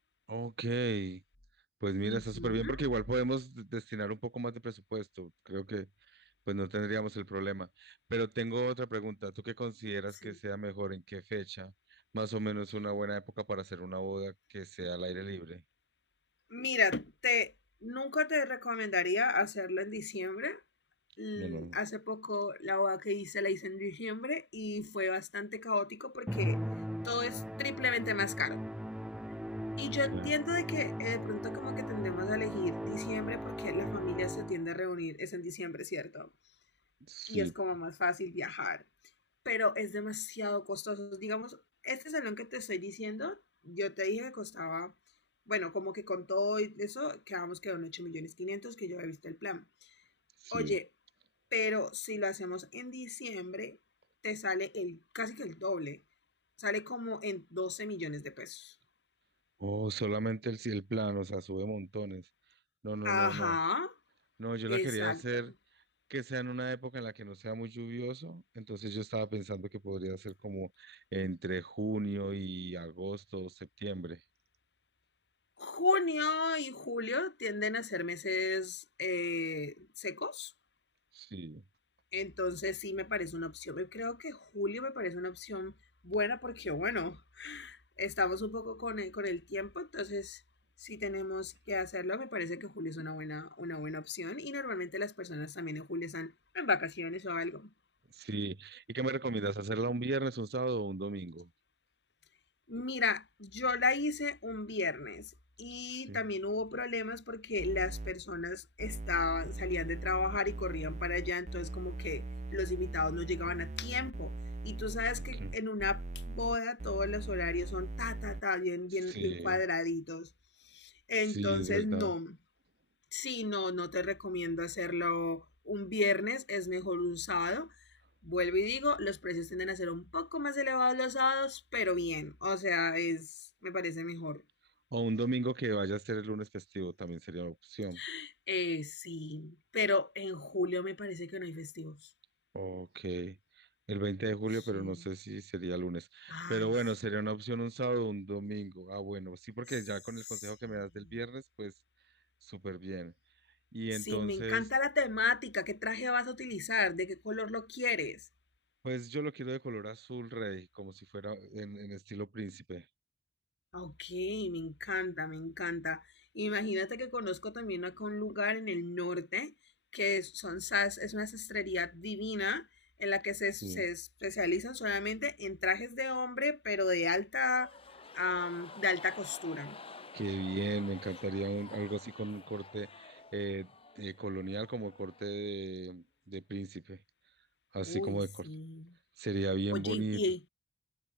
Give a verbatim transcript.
Ok, pues mira, está súper bien Ujú. porque igual podemos de- destinar un poco más de presupuesto. Creo que pues no tendríamos el problema. Pero tengo otra pregunta. ¿Tú qué consideras que Sí. sea mejor? ¿En qué fecha? Más o menos una buena época para hacer una boda que sea al aire libre. Mira, te, nunca te recomendaría hacerlo en diciembre. No, Mm, no. Hace poco la boda que hice la hice en diciembre y fue bastante caótico porque todo es triplemente más caro. Y yo Sí. entiendo de que eh, de pronto como que tendemos a elegir diciembre porque la familia se tiende a reunir, es en diciembre, ¿cierto? Y es Sí. como más fácil viajar, pero es demasiado costoso. Digamos, este salón que te estoy diciendo, yo te dije que costaba, bueno, como que con todo y eso, quedamos que en ocho millones quinientos que yo había visto el plan. Sí. Oye, pero si lo hacemos en diciembre, te sale el casi que el doble. Sale como en doce millones de pesos. Oh, solamente el, sí, el plan, o sea, sube montones. No, no, no, no. Ajá, No, yo la quería hacer exacto. que sea en una época en la que no sea muy lluvioso. Entonces yo estaba pensando que podría ser como entre junio y agosto o septiembre. Junio y julio tienden a ser meses eh, secos. Sí. Entonces sí me parece una opción. Yo creo que julio me parece una opción buena porque, bueno, estamos un poco con el, con el tiempo. Entonces, si tenemos que hacerlo, me parece que julio es una buena, una buena opción. Y normalmente las personas también en julio están en vacaciones o algo. Sí. ¿Y qué me recomiendas? ¿Hacerla un viernes, un sábado o un domingo? Mira, yo la hice un viernes y Sí. también hubo problemas porque las personas estaban, salían de trabajar y corrían para allá, entonces como que los invitados no llegaban a tiempo. Y tú sabes que Ok. en una boda todos los horarios son ta, ta, ta, bien, bien, bien Sí, cuadraditos. sí, es Entonces verdad. no, sí, no, no te recomiendo hacerlo un viernes, es mejor un sábado. Vuelvo y digo, los precios tienden a ser un poco más elevados los sábados, pero bien, o sea, es, me parece mejor. O un domingo que vaya a ser el lunes festivo también sería una opción. Eh, sí, pero en julio me parece que no hay festivos. Ok. El veinte de julio, pero no Sí. sé si sería lunes. Pero Ay, bueno, sería una opción un sábado o un domingo. Ah, bueno, sí, porque ya con el consejo que me das del viernes, pues súper bien. Y sí, me entonces, encanta la temática. ¿Qué traje vas a utilizar? ¿De qué color lo quieres? pues yo lo quiero de color azul rey, como si fuera en, en estilo príncipe. Ok, me encanta, me encanta. Imagínate que conozco también acá un lugar en el norte que es, son, sas- es una sastrería divina en la que se, se Sí. especializan solamente en trajes de hombre, pero de alta, am, de alta costura. Qué bien, me encantaría un- algo así con un corte eh, eh, colonial, como corte de, de príncipe, así como Uy, de corte. sí. Sería bien Oye, bonito. y,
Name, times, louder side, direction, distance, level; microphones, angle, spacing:
voice 1, 0.3-1.2 1.8-5.9 6.5-11.7 12.1-15.6 21.4-21.8 30.1-30.3 37.1-37.5 50.4-50.8 59.6-62.2 62.8-63.6 64.4-65.5 66.1-74.2 81.1-81.6 98.1-101.5 106.1-106.2 115.4-115.5 119.1-119.6 121.3-122.1 134.9-138.0 142.5-151.7 152.5-153.1 153.7-154.6 158.8-162.8 173.6-173.8 180.1-183.7 184.0-187.0 187.7-188.5 189.2-190.2, right 2 dB, 60° right, 1.1 m, -36 dB
voice 2, 2.0-2.7 10.2-10.3 16.5-17.5 17.8-20.6 21.2-26.6 27.0-28.6 29.8-36.3 37.3-38.8 39.4-43.4 43.6-44.9 45.5-49.6 50.5-50.9 51.5-53.8 54.2-56.0 56.6-58.7 63.0-63.9 64.7-65.4 75.6-80.5 82.1-85.7 86.0-90.4 90.8-97.7 102.7-105.3 105.6-112.2 112.5-114.3 114.6-116.0 116.3-120.3 120.7-122.4 123.1-127.7 128.2-133.3 133.6-134.4 138.0-142.0 144.7-145.0 146.3-146.7 154.1-158.2 163.7-166.0 166.3-169.5 169.9-172.7 173.0-177.7 178.1-179.8 187.9-188.9 189.7-190.4, left 3 dB, 80° left, 2.9 m, -34 dB
Musical instrument, 26.3-34.8, equal, 5° right, 2.4 m, -38 dB
sound 1, 107.6-108.1 108.8-118.4, right 2 dB, 40° right, 0.7 m, -40 dB
sound 2, 177.4-185.5 185.8-185.9, left 4 dB, 30° left, 3.7 m, -50 dB
head